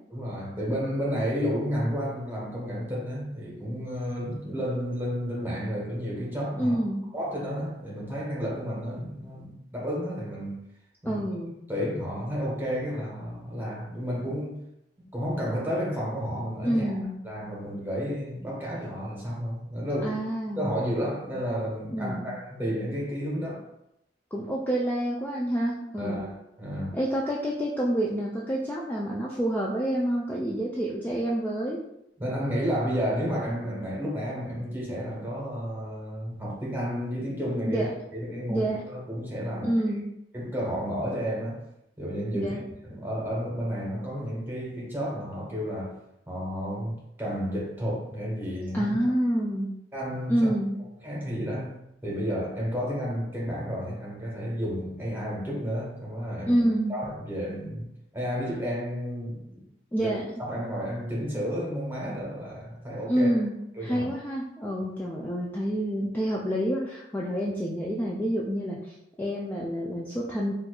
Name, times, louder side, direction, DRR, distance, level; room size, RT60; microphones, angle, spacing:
voice 1, 0.1-6.8 7.1-10.6 11.0-11.2 11.7-14.6 15.1-16.9 17.2-20.2 20.5-23.6 26.0-26.3 26.6-27.0 32.2-37.9 38.1-39.8 40.3-41.6 42.0-42.6 42.8-46.0 46.3-49.0 49.9-50.5 51.0-56.6 56.9-59.7 60.0-60.1 60.4-63.3 63.7-64.1, equal, 10° right, -4 dB, 1.0 m, -31 dB
voice 2, 6.6-7.0 11.1-11.5 16.6-17.2 20.0-20.8 21.9-22.3 24.3-26.3 26.9-31.8 37.7-37.9 38.5-38.8 39.6-40.1 42.3-42.6 48.7-49.7 50.3-50.8 56.5-57.0 59.9-60.3 63.1-63.5 63.8-70.5, right 1 dB, 10° left, -4 dB, 0.3 m, -28 dB
4.3 x 2.4 x 2.2 m, 0.81 s
head